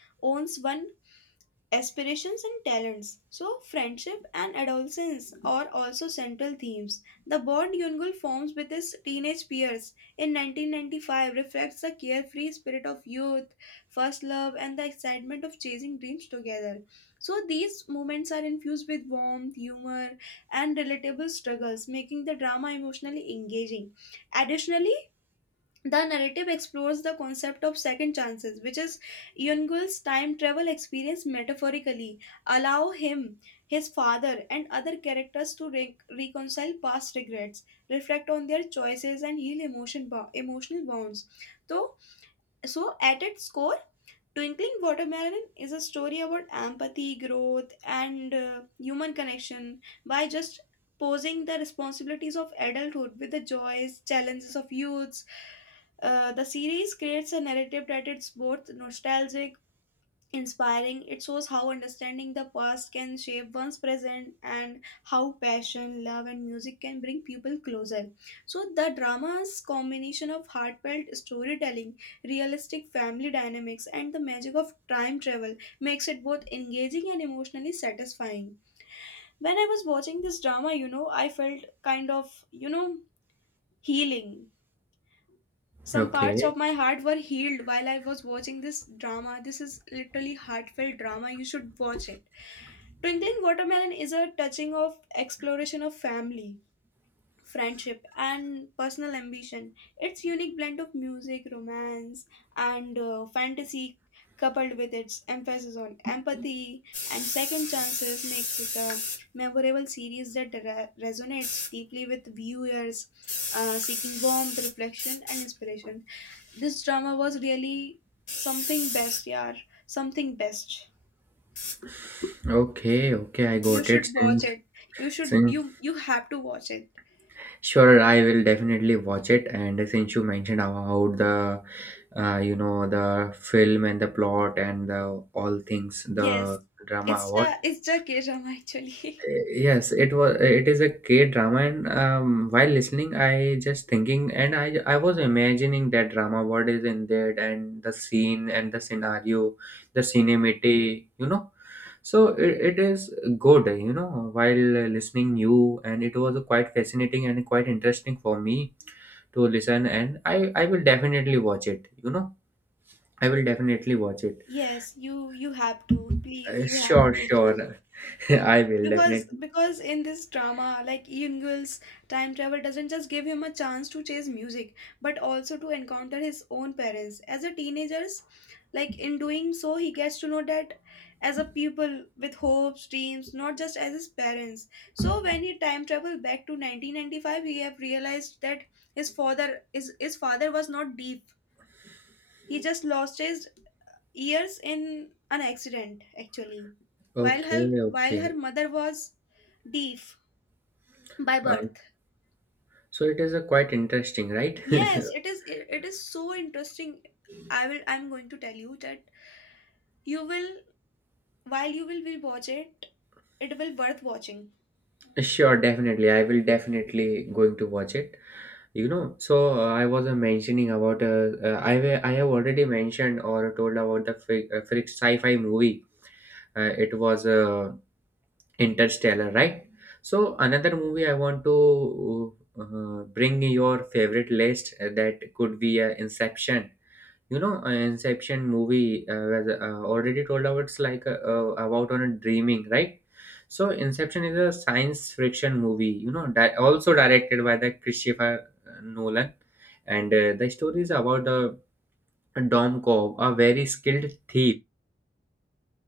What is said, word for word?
owns one aspirations and talents. So, friendship and adolescence are also central themes. The bond Yungul forms with his teenage peers in nineteen ninety-five reflects the carefree spirit of youth, first love, and the excitement of chasing dreams together. So, these moments are infused with warmth, humor, and relatable struggles, making the drama emotionally engaging. Additionally, the narrative explores the concept of second chances, which is Yungul's time travel experience metaphorically, allow him, his father, and other characters to re- reconcile past regrets, reflect on their choices, and heal emotion bo- emotional bonds. So, so at its core, Twinkling Watermelon is a story about empathy, growth, and uh, human connection by just posing the responsibilities of adulthood with the joys, challenges of youth. Uh, the series creates a narrative that it's both nostalgic, inspiring. It shows how understanding the past can shape one's present and how passion, love, and music can bring people closer. So, the drama's combination of heartfelt storytelling, realistic family dynamics, and the magic of time travel makes it both engaging and emotionally satisfying. When I was watching this drama, you know, I felt kind of, you know, healing. Some parts Okay. of my heart were healed while I was watching this drama. This is literally heartfelt drama. You should watch it. Twinkling Watermelon is a touching of exploration of family, friendship, and personal ambition. Its unique blend of music, romance, and uh, fantasy, coupled with its emphasis on empathy and second chances, makes it a memorable series that re- resonates deeply with viewers uh, seeking warmth, reflection, and inspiration. This drama was really something best, yeah, something best. Okay, okay, I You got it. should watch Since it. You should since you you have to watch it. sure, I will definitely watch it. And since you mentioned about the, uh, you know, the film and the plot and the all things, Yes, the drama, it's what? the it's the K drama actually. Yes, it was. It is a K drama, and um, while listening, I just thinking, and I I was imagining that drama, what is in that, and the scene and the scenario, the cinemati, you know. So it, it is good, you know, while listening you, and it was quite fascinating and quite interesting for me to listen, and I I will definitely watch it, you know. I will definitely watch it. Yes, you you have to. Please, Uh, you have sure, to. sure. I will because definitely. because in this drama, like Yungul's time travel doesn't just give him a chance to chase music, but also to encounter his own parents as a teenagers. Like in doing so, he gets to know that as a people with hopes, dreams, not just as his parents. So when he time travel back to nineteen ninety-five, he have realized that his father is his father was not deep. He just lost his years in an accident actually, while her Okay, while her okay. mother was deaf by Uh, birth. so it is a quite interesting, right? Yes, it is it, it is so interesting. I will I'm going to tell you that you will while you will, will watch it, it will worth watching. Sure, definitely. I will definitely going to watch it. You know, so uh, I was uh, mentioning about uh, uh, I wa- I have already mentioned or told about the fi- uh, frick sci-fi movie. Uh, it was uh, Interstellar, right? So another movie I want to uh, bring your favorite list, uh, that could be uh, Inception. You know, uh, Inception movie uh, was uh, already told about. It's like uh, uh, about on a dreaming, right? So Inception is a science fiction movie, you know, di- also directed by the Christopher uh, Nolan, and uh, the story is about a Dom Cobb, a very skilled thief.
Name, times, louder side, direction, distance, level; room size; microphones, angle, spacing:
voice 1, 0.2-0.9 1.7-25.0 25.8-33.3 33.7-37.5 37.9-42.1 42.6-43.8 44.4-50.6 51.0-59.5 60.3-78.5 78.9-83.0 83.8-84.5 85.9-92.8 93.0-96.6 97.5-102.2 102.6-103.9 104.4-109.0 109.3-113.0 113.5-117.9 118.4-119.6 119.9-120.9 123.7-126.8 136.1-136.5 137.1-139.2 164.5-167.6 168.8-178.2 178.5-188.6 189.0-191.2 192.5-193.5 194.1-196.7 197.2-199.1 199.6-200.1 201.2-201.8 204.7-207.0 207.5-209.5 210.1-210.6 211.5-212.7 213.4-214.5 215.1-215.2, left 4 dB, 75° left, 0.6 m, -30 dB
voice 2, 85.9-86.5 121.8-124.4 125.0-125.5 127.4-136.6 136.9-137.5 139.2-158.7 159.0-162.3 163.2-164.4 165.9-169.2 185.0-185.1 191.9-192.0 192.5-192.6 197.2-198.3 201.5-201.7 202.9-205.1 207.3-207.5 215.2-225.8 226.2-227.8 228.6-232.3 232.6-236.7 237.3-249.3 249.9-251.6 252.4-254.5, right 1 dB, 10° right, 0.3 m, -24 dB
sound 1, 106.9-109.2 111.4-111.7 113.2-114.7 115.0-115.5 116.3-116.6 118.3-119.2 121.6-121.8 123.6-123.8, left 4 dB, 45° left, 0.9 m, -32 dB
2.5 x 2.2 x 3.0 m
head